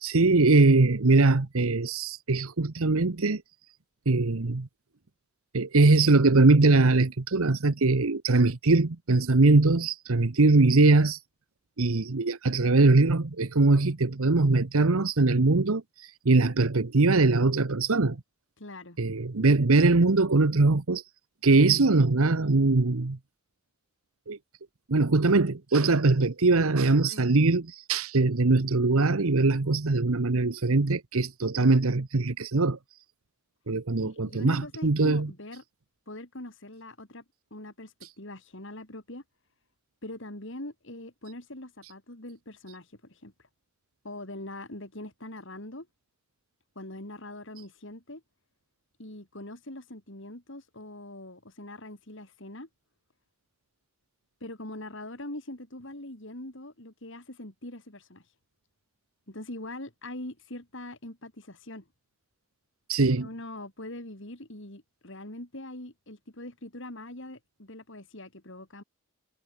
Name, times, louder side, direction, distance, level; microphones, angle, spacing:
voice 1, 0.0-3.4 4.1-4.7 5.5-11.2 11.8-18.2 19.0-21.0 21.4-23.2 24.3-24.4 24.9-32.8 33.7-35.3 62.9-63.3, right 3 dB, 75° right, 1.0 m, -22 dB
voice 2, 18.6-19.0 27.1-27.3 34.0-35.6 36.1-37.2 37.5-39.2 40.0-43.3 44.0-45.9 46.7-48.2 49.0-52.7 54.4-58.2 59.3-61.8 63.1-68.8, left 1 dB, 55° left, 3.4 m, -42 dB
head